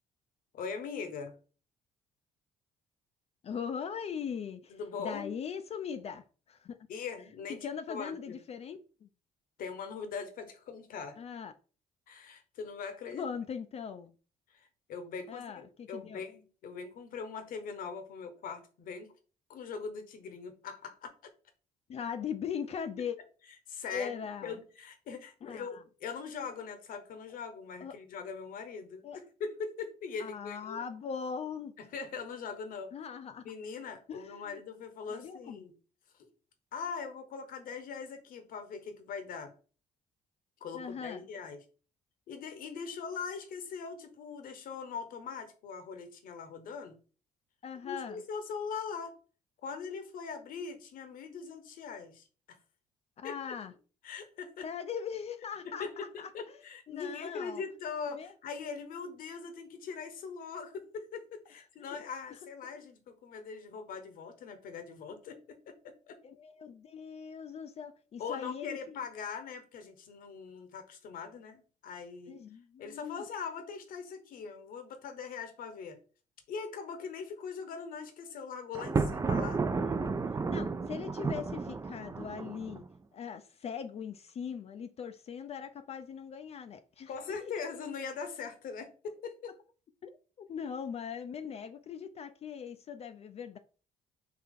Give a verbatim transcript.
Oi, amiga. Oi! Tudo bom? Daí, sumida. E O que nem que te anda fazendo de conto. diferente? Tem uma novidade para te contar. Ah, Tu não vai acreditar. conta então. Eu bem Ah, o consegui, que que eu deu? bem, eu bem comprei uma T V nova pro meu quarto, bem com o jogo do Tigrinho. Ah, de brincadeira. Sério, eu, Ah, eu, eu não jogo, né? Tu sabe que eu não jogo, mas quem oh, joga é meu marido. é- E ele ganhou. ah, bom. Eu não jogo, não. Menina, o meu marido foi, falou Sério? assim: Ah, eu vou colocar dez reais aqui para ver o que que vai dar. Colocou dez Aham. reais. E, de- e deixou lá, esqueceu, tipo, deixou no automático a roletinha lá rodando. E Aham. esqueceu o celular lá. Quando ele foi abrir, tinha mil e duzentos reais. Ah, tá de brincadeira. Ninguém Não. acreditou. Me- Aí ele, meu Deus, eu tenho que tirar isso logo. Senão, ah, sei lá, a gente ficou com medo de roubar de volta, né? Pegar de volta. Meu Deus do céu. Isso Ou aí não ele querer fez. pagar, né? Porque a gente não, não tá acostumado, né? Aí ele só falou assim: Ah, vou testar isso aqui, eu vou botar dez reais pra ver. E aí acabou que nem ficou jogando, não, esqueceu, largou lá em cima lá. Não, se ele tivesse ficado ali, ah, cego em cima, ali torcendo, era capaz de não ganhar, né? Com certeza, não ia dar certo, né? Não, mas me nego a acreditar que isso deve ser verdade.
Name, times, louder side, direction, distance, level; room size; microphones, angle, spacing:
voice 1, 0.5-1.3 4.7-5.3 6.9-7.6 7.9-8.4 9.6-11.2 12.1-13.2 14.9-19.1 19.5-21.1 23.7-29.0 29.4-30.8 31.9-32.9 33.4-35.7 36.2-36.3 36.7-39.5 40.6-41.6 42.3-47.0 47.8-49.2 49.6-52.6 53.2-53.3 54.0-54.7 55.6-66.2 68.2-72.3 72.8-76.0 76.5-79.6 87.1-89.5, left 5 dB, 70° left, 0.9 m, -41 dB
voice 2, 3.4-6.7 7.5-9.1 11.2-11.5 13.1-14.1 15.3-16.2 21.9-23.2 23.9-24.6 25.4-25.8 27.8-27.9 29.0-29.2 30.2-31.7 32.9-33.5 34.1-34.6 35.1-35.6 40.7-41.2 47.6-48.2 53.2-53.7 54.6-56.6 56.9-57.6 58.1-58.3 61.8-62.0 62.3-62.4 66.2-69.0 72.3-73.2 79.7-80.1 80.5-82.8 83.1-87.7 90.0-90.1 90.4-93.6, left 7 dB, 45° left, 0.4 m, -40 dB
Thunder, 78.7-82.9, right 4 dB, 20° right, 0.4 m, -32 dB
3.6 x 2.8 x 3.6 m
supercardioid pair, 70°, 15 cm